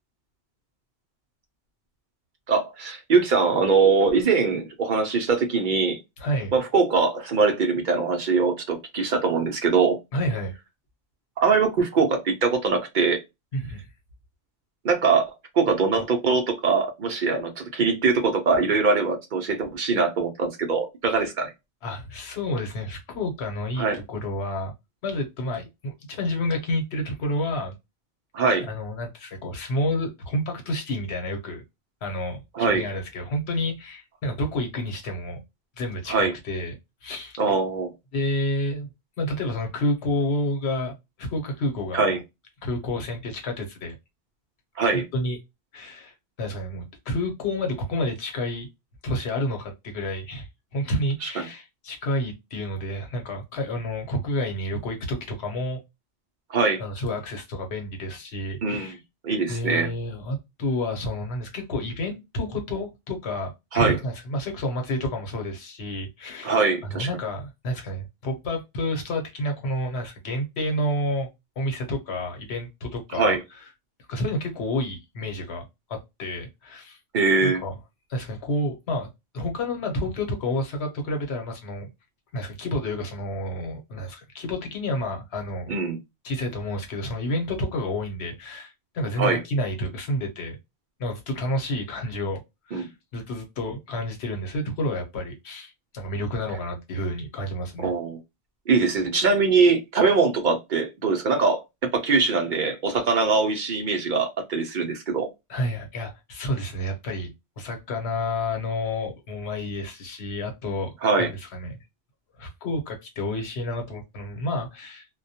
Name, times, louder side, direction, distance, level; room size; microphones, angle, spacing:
voice 1, 2.5-6.0 6.5-10.0 11.4-13.2 14.8-15.2 15.5-21.5 23.8-24.0 28.3-28.7 32.5-32.8 36.1-36.3 37.4-37.9 41.9-42.2 44.8-45.1 51.2-51.3 56.5-56.8 58.6-58.9 59.2-59.9 63.7-64.0 66.4-67.1 73.1-73.4 77.1-77.6 85.7-86.0 89.2-89.4 92.7-92.9 97.8-98.2 98.7-101.6 101.9-105.3 111.0-111.3, right 4 dB, 60° right, 0.6 m, -22 dB
voice 2, 6.2-6.5 10.1-10.5 13.5-13.9 21.1-21.3 21.8-24.7 25.0-27.8 28.7-31.6 32.0-35.4 35.8-36.7 37.0-37.4 38.1-38.9 39.2-42.2 42.6-44.0 44.8-45.4 45.7-48.7 49.0-55.8 56.8-59.0 59.5-66.6 66.8-71.3 71.6-73.4 74.1-77.0 77.4-77.8 78.1-79.1 79.3-81.9 82.3-85.8 86.2-90.6 91.0-92.4 92.7-97.9 105.5-111.8 112.4-115.1, left 1 dB, 85° left, 1.1 m, -30 dB
2.2 x 2.1 x 2.6 m
omnidirectional pair, 1.1 m